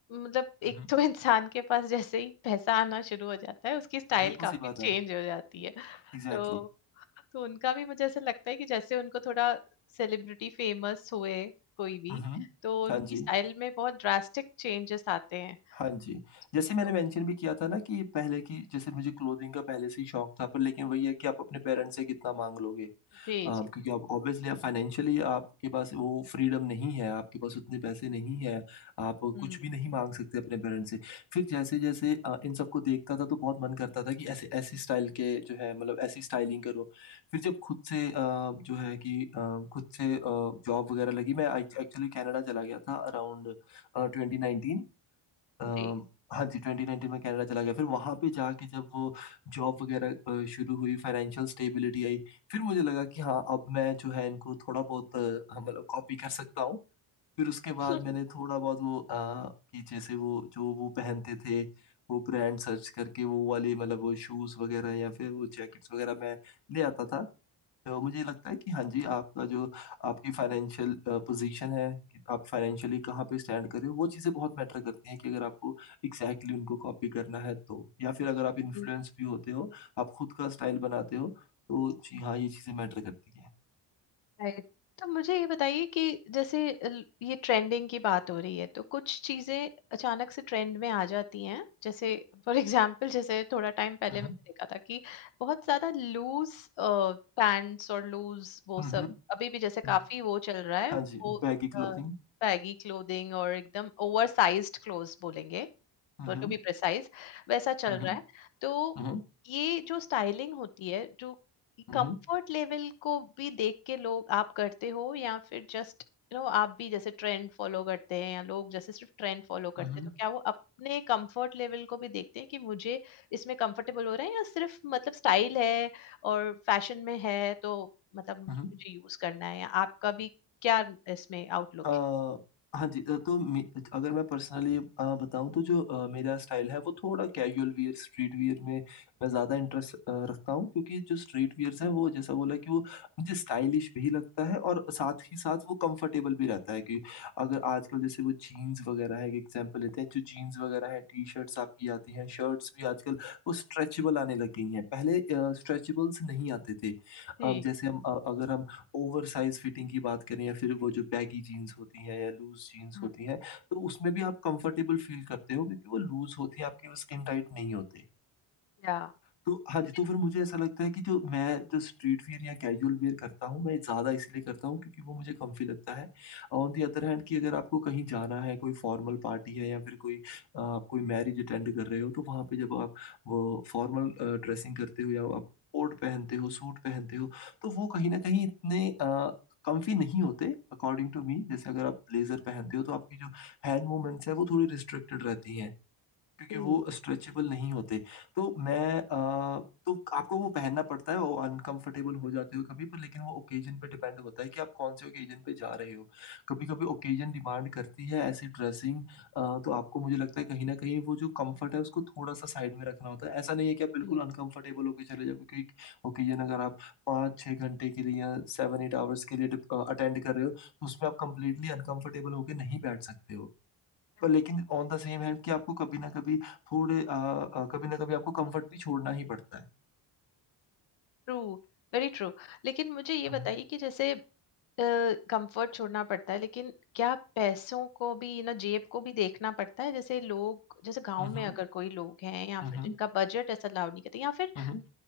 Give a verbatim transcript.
मतलब हुँ, एक हुँ। तो इंसान के पास जैसे ही पैसा आना शुरू हो जाता है, उसकी स्टाइल बिल्कुल सही काफ़ी बात है। चेंज हो जाती है। एग्ज़ैक्टली। तो तो उनका भी मुझे ऐसा लगता है कि जैसे उनको थोड़ा सेलिब्रिटी फेमस हुए कोई हुँ, भी, हुँ। तो हाँ उनकी जी। स्टाइल में बहुत ड्रास्टिक चेंजेस आते हैं। हाँ जी। जैसे मैंने तो मेंशन भी किया था ना कि पहले की जैसे मुझे क्लोथिंग का पहले से ही शौक था, पर लेकिन वही है कि आप अपने पेरेंट्स से कितना माँग लोगे। अ, जी, जी। क्योंकि आप ऑब्वियसली आप फाइनेंशियली आपके पास वो फ्रीडम नहीं है, आपके पास उतने पैसे नहीं हैं, आप कुछ हुँ, भी नहीं माँग सकते अपने पेरेंट्स से। फिर जैसे-जैसे अ, इन सबको देखता था तो बहुत मन करता था कि ऐसे ऐसी स्टाइल के जो है मतलब ऐसी स्टाइलिंग करूँ। फिर जब खुद से अ, जो है कि अ, खुद से अ, जॉब वगैरह लगी, मैं एक्च एक्चुअली कनाडा चला गया था अराउंड अ, ट्वेंटी नाइनटीन। अ, जी। हाँ जी, ट्वेंटी नाइनटीन में कनाडा चला गया। फिर वहाँ पे जाके जब वो जॉब वगैरह अ, शुरू हुई, फाइनेंशियल स्टेबिलिटी आई, फिर मुझे लगा कि हाँ, अब मैं जो है इनको थोड़ा बहुत अ, मतलब कॉपी कर सकता हूँ। फिर उसके बाद मैंने थोड़ा बहुत वो अ, कि जैसे वो जो वो पहनते थे, वो ब्रांड सर्च करके वो वाली मतलब वो शूज़ वगैरह या फिर वो जैकेट्स वगैरह मैं ले आता था। तो मुझे लगता है कि हाँ जी, आपका जो आपकी फाइनेंशियल अ, पोज़ीशन है, कि आप फाइनेंशियली कहाँ पे स्टैंड कर रहे हो, वो चीज़ें बहुत मैटर करती हैं कि अगर आपको एग्ज़ैक्टली उनको कॉपी करना है तो। या फिर अगर आप इन्फ्लुएंस भी होते हो, आप खुद का स्टाइल बनाते हो, तो जी हाँ, ये चीज़ें मैटर करती हैं। राइट। तो मुझे ये बताइए कि जैसे अल- ये ट्रेंडिंग की बात हो रही है, तो कुछ चीजें अचानक से ट्रेंड में आ जाती हैं, जैसे फॉर एग्जांपल जैसे थोड़ा टाइम हुँ, पहले हुँ। मैंने देखा था कि बहुत ज्यादा लूज पैंट्स और लूज वो हुँ, सब, हुँ। अभी भी जैसे हुँ। काफी वो चल रहा है हाँ जी, वो, बैगी क्लॉथिंग। बैगी क्लोथिंग और एकदम ओवर साइज्ड क्लोथ्स बोलेंगे, हुँ, टू हुँ। बी प्रिसाइज, वैसा चल हुँ, रहा हुँ। है। तो हुँ, हुँ। ये जो स्टाइलिंग होती है, जो हुँ, हुँ। कंफर्ट लेवल को भी देख के लोग आप करते हो, या फिर जस्ट यू नो आप भी जैसे ट्रेंड फॉलो करते हैं, या लोग जैसे सिर्फ ट्रेंड फॉलो हुँ, करते हैं, तो हुँ। क्या वो अपने कंफर्ट लेवल को भी देखते हैं कि मुझे इसमें कंफर्टेबल हो रहा है, या सिर्फ मतलब स्टाइल है और फैशन में है तो मतलब हुँ, हुँ। मुझे यूज करना है, या आपका भी क्या इसमें आउटलुक है? अ, हाँ जी, अ, तो मे अगर मैं पर्सनली अ, बताऊँ तो जो अ, मेरा स्टाइल है वो थोड़ा कैजुअल वियर, स्ट्रीट वियर में मैं ज़्यादा इंटरेस्ट अ, रखता हूँ, क्योंकि जो स्ट्रीट वियर्स हैं वो जैसा बोला कि वो मुझे स्टाइलिश भी लगता है और साथ ही साथ वो कंफर्टेबल भी रहता है कि अगर आजकल जैसे वो जीन्स वगैरह है, एक एग्ज़ाम्पल लेते हैं, जो जीन्स वगैरह है, टी-शर्ट्स आपकी आती हैं, शर्ट्स भी आजकल वो स्ट्रेचेबल आने लग गई हैं। पहले अ, स्ट्रेचेबल्स नहीं आते थे। अब जी। जैसे हम अ, अगर हम ओवर साइज़ फिटिंग की बात करें या फिर वो जो बैगी जीन्स होती हैं या लूज़ जीन्स हम्म, होती हैं, तो उसमें भी आप कंफर्टेबल फ़ील करते हो क्योंकि वो लूज़ होती हैं, आपकी वो स्किन टाइट नहीं होते। या तो हाँ जी, तो फिर मुझे ऐसा लगता है कि जो मैं जो स्ट्रीट वियर या कैजुअल वियर करता हूँ, मैं ज़्यादा इसलिए करता हूँ क्योंकि वो मुझे कम्फ़ी लगता है। ऑन द अदर हैंड कि अगर आपको कहीं जाना है, कोई फॉर्मल पार्टी है या फिर कोई अ, आप कोई मैरिज अटेंड कर रहे हो, तो वहाँ पे जब आप वो फॉर्मल अ, ड्रेसिंग करते हो या आप कोट पहनते हो, सूट पहनते हो, तो वो कहीं न कहीं इतने अ, कम्फ़ी नहीं होते अकॉर्डिंग टू मी। जैसे अगर आप ब्लेज़र पहनते हो, तो आपकी जो हैंड मूवमेंट्स हैं, वो थोड़ी रिस्ट्रिक्टेड रहती हैं। क्योंकि वो स्ट्रेचेबल नहीं होते। तो मैं अ, तो आपको वो पहनना पड़ता है, वो अनकंफर्टेबल हो जाते हो कभी, पर लेकिन वो ओकेज़न पे डिपेंड होता है कि आप कौन से ओकेज़न पे जा रहे हो। कभी-कभी ओकेज़न डिमांड करती है ऐसी ड्रेसिंग, अ, तो आपको मुझे लगता है कहीं न कहीं वो जो कम्फर्ट है उसको थोड़ा-सा साइड में रखना होता है। ऐसा नहीं है कि आप बिल्कुल अनकंफर्टेबल होके चले जाओ, क्योंकि ओकेज़न अगर आप पाँच छह घंटे के लिए या सात आठ आवर्स के लिए डिप अ, अटेंड कर रहे हो, तो उसमें आप कंप्लीटली अनकंफर्टेबल होके नहीं बैठ सकते हो। पर लेकिन ऑन द सेम हैंड कि आपको कभी न कभी थोड़े अ अ, कभी न कभी आपको कम्फर्ट भी छोड़ना ही पड़ता है। True, very true. लेकिन मुझे ये हुँ, हुँ। बताइए कि जैसे कंफर्ट छोड़ना पड़ता है, लेकिन क्या पैसों को भी ना, जेब को भी देखना पड़ता है? जैसे लोग, जैसे गांव हुँ, में हुँ। अगर कोई लोग हैं, या हुँ, फिर हुँ। जिनका बजट ऐसा अलाउ नहीं करते, या फिर हुँ, हुँ।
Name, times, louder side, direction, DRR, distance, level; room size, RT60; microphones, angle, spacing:
voice 1, 0.1-4.5 4.8-6.7 7.3-9.6 10.0-11.5 11.8-12.2 12.6-13.0 13.3-15.6 16.8-16.9 23.3-23.5 29.4-29.6 45.8-45.9 57.9-58.0 78.8-78.9 84.4-84.6 85.0-92.2 92.5-94.3 94.7-99.0 99.4-101.4 101.7-102.0 102.4-105.7 106.3-108.9 109.5-111.3 111.9-115.9 116.3-119.8 120.2-120.5 120.8-127.9 128.1-128.5 128.8-130.3 130.6-131.8 157.4-157.6 162.9-163.1 168.8-169.1 196.5-196.8 214.0-214.2 231.3-231.6 231.9-234.2 234.8-240.6 240.8-244.7, left 11 dB, 85° left, 11 dB, 1.2 m, -32 dB
voice 2, 4.2-4.9 6.1-6.6 12.1-12.5 12.9-13.3 15.7-44.8 45.6-46.0 46.3-56.8 57.4-61.7 62.1-67.3 67.9-72.0 72.3-81.3 81.7-83.5 94.1-94.3 98.8-99.1 99.8-100.0 100.9-102.1 106.2-106.5 107.9-108.2 109.0-109.2 111.9-112.2 119.8-120.1 128.5-128.7 131.8-132.4 132.7-168.0 169.5-185.4 185.7-189.3 189.6-195.7 196.4-223.5 224.2-229.6 233.3-233.5 241.2-241.6 242.6-242.9 244.6-244.8, left 8 dB, 65° left, 4 dB, 2.3 m, -33 dB
14.0 x 4.8 x 6.0 m, 0.31 s
cardioid pair, 110°, 45 cm